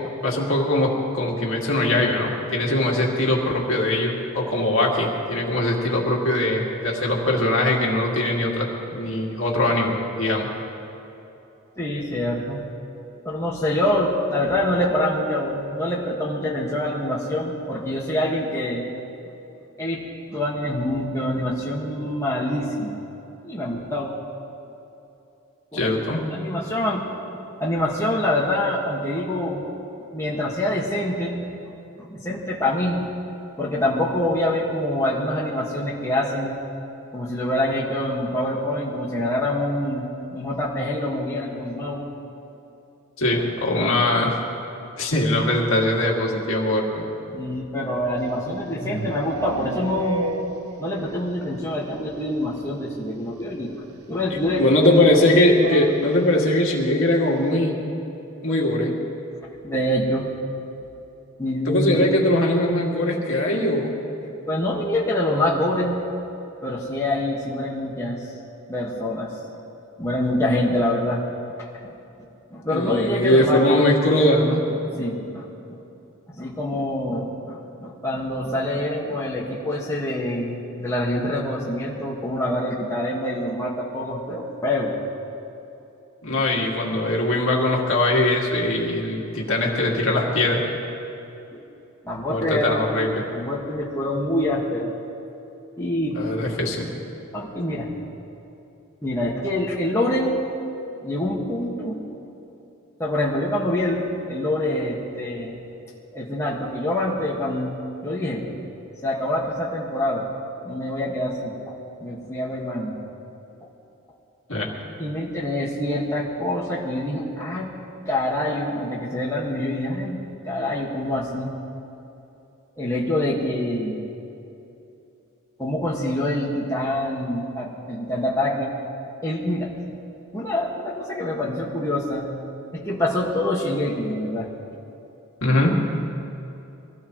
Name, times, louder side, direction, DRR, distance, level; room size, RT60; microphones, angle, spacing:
voice 1, 0.2-8.7 8.9-10.5 25.7-26.3 43.2-44.3 45.0-47.1 54.6-57.8 58.4-58.9 61.7-63.9 72.7-74.7 86.2-90.6 92.3-93.2 96.2-96.9 114.5-114.7 135.4-135.8, left 1 dB, 60° left, -2 dB, 2.3 m, -21 dB
voice 2, 11.8-12.6 13.2-18.9 19.8-20.0 20.3-23.0 23.4-24.1 25.7-29.6 30.1-31.4 32.0-33.1 33.6-36.6 37.1-42.1 43.7-44.0 47.3-50.2 50.8-53.7 54.1-55.1 56.0-56.1 59.6-60.3 61.4-62.0 64.5-66.0 66.6-68.2 68.7-69.3 70.0-71.2 71.8-71.9 72.5-73.9 75.0-75.8 76.4-84.9 91.5-91.6 92.0-92.9 93.2-94.9 95.8-96.2 97.3-97.9 99.0-100.4 101.0-102.0 103.0-105.6 106.1-108.5 109.0-110.3 110.6-111.6 112.0-113.0 115.0-117.7 118.1-121.6 122.8-124.0 125.6-128.7 129.2-129.7 130.3-132.3 132.7-134.5, left 1 dB, 15° left, -5 dB, 1.6 m, -25 dB
sound 1, 48.3-51.3 51.6-51.7 52.0-52.1 52.3-52.5 53.7-53.8 55.5-56.4, right 3 dB, 90° right, 0.8 m, -31 dB
24.5 x 17.5 x 3.1 m, 2.9 s
head